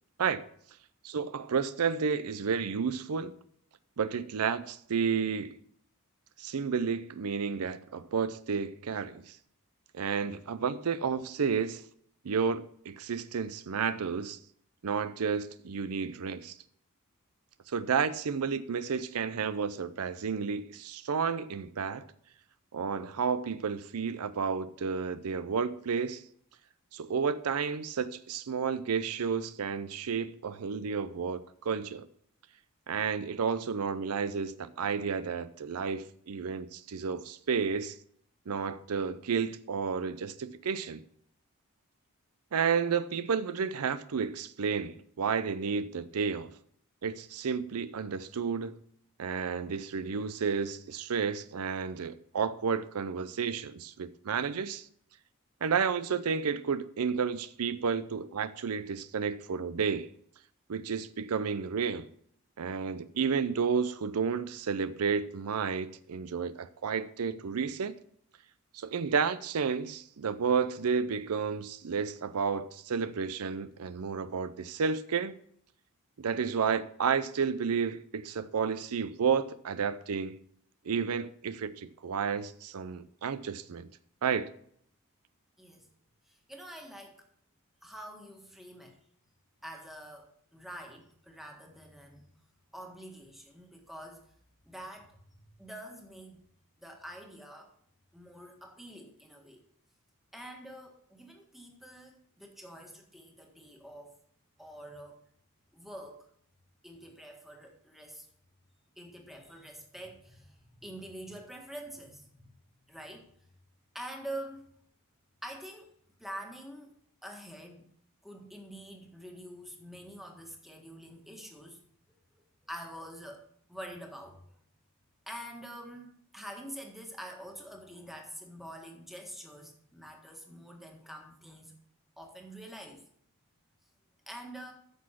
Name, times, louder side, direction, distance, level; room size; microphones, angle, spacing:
voice 1, 1.0-3.3 4.0-5.6 6.4-9.4 9.9-11.8 12.2-14.4 14.8-16.6 17.7-22.1 22.7-26.2 26.9-32.0 32.9-38.0 38.5-41.0 42.5-46.5 47.0-48.8 49.2-54.9 55.6-60.1 60.7-62.1 62.6-68.0 68.7-75.4 76.2-80.4 80.8-83.9 84.2-84.5, right 6 dB, 85° right, 0.5 m, -31 dB
voice 2, 86.3-87.3 87.8-89.0 89.6-92.3 92.7-94.2 94.6-96.4 96.8-97.7 98.1-99.6 100.3-104.2 104.6-105.2 105.7-106.3 106.8-108.3 109.0-112.5 112.9-113.3 113.9-114.6 115.4-116.9 117.2-117.9 118.2-121.8 122.7-124.4 125.3-131.7 132.2-133.0 134.3-134.7, right 1 dB, ahead, 1.7 m, -46 dB
9.4 x 6.3 x 5.8 m
head